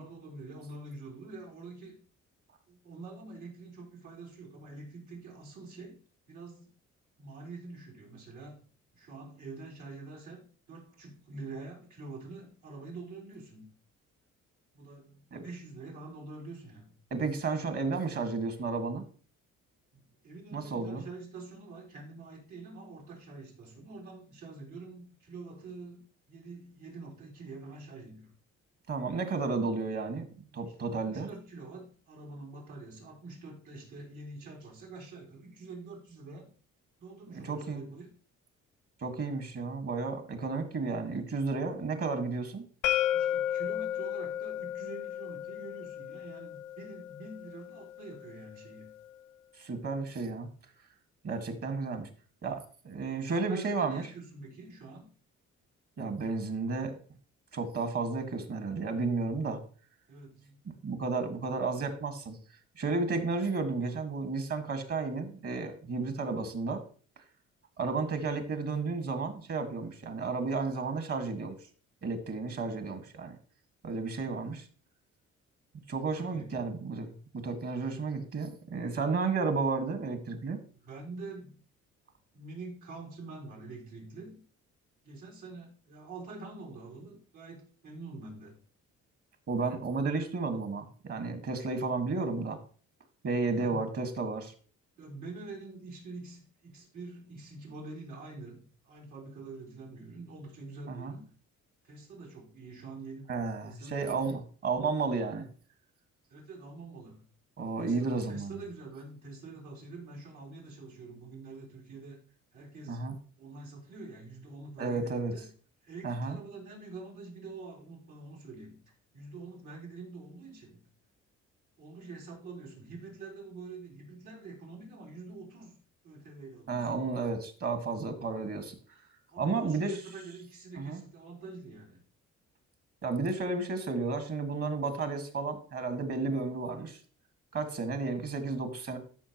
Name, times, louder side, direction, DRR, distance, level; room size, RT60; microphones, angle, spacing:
voice 1, 0.0-2.0 2.7-6.0 6.3-6.7 7.2-8.7 8.9-13.7 14.7-16.9 19.9-28.3 30.6-36.5 37.0-38.1 43.1-48.9 51.6-51.7 53.3-55.1 60.1-60.7 76.0-76.5 80.8-81.6 82.3-84.4 85.0-88.6 93.4-93.8 95.0-101.3 101.8-103.3 103.6-104.3 106.3-107.2 107.8-112.2 112.5-113.0 113.4-115.5 115.8-118.8 119.1-120.9 121.8-125.8 126.0-127.0 129.3-132.0, right 3 dB, 80° right, -2 dB, 4.0 m, -46 dB
voice 2, 17.1-19.0 20.5-21.0 28.9-30.3 30.5-31.3 37.3-37.8 39.0-42.6 49.6-50.5 51.2-52.1 52.4-54.1 56.0-57.0 57.5-59.6 60.8-62.4 62.8-66.8 67.8-71.6 72.0-73.4 73.8-74.7 75.9-80.6 89.5-92.6 93.2-94.5 100.9-101.1 103.3-105.5 107.6-108.6 112.9-113.2 114.8-115.3 116.0-116.4 126.7-128.8 129.4-130.0 130.8-131.0 133.0-137.0 137.5-139.0, right 4 dB, 50° right, 7 dB, 1.9 m, -32 dB
sound 1, 42.8-48.6, left 11 dB, 85° left, 0.6 m, -34 dB
14.0 x 5.7 x 3.0 m, 0.40 s
cardioid pair, 90°, 30 cm